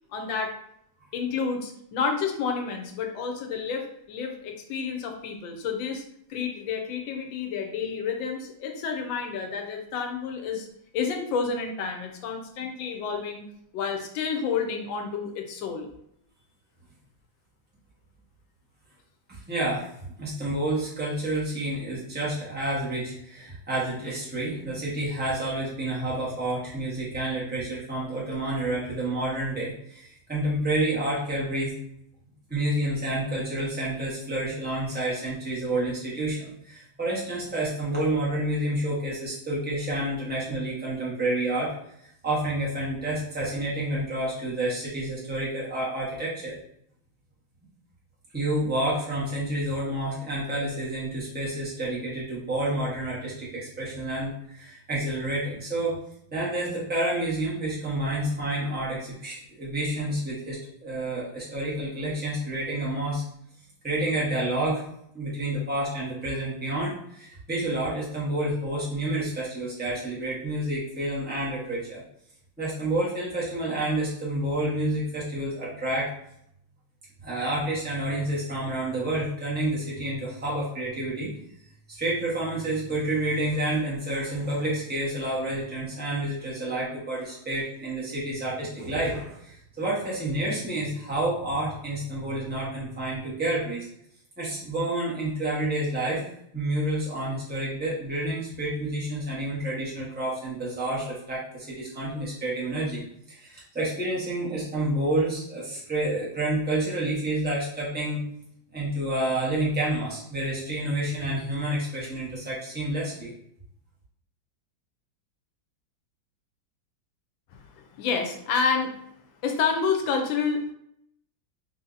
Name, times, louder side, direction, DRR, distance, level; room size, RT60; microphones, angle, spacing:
voice 1, 0.1-0.5 1.1-6.0 6.3-10.7 10.9-13.4 13.7-15.9 117.6-118.9 119.4-120.7, left 5 dB, 90° left, 3 dB, 1.4 m, -29 dB
voice 2, 19.3-19.9 20.2-31.7 32.5-41.8 42.2-46.6 48.3-56.0 56.3-63.2 63.8-64.8 65.1-72.0 72.6-76.1 77.2-81.3 81.9-93.9 94.4-96.2 96.5-103.0 103.3-108.3 108.7-113.3, right 1 dB, 5° right, -7 dB, 1.0 m, -29 dB
3.5 x 2.7 x 3.9 m, 0.73 s
omnidirectional pair, 2.1 m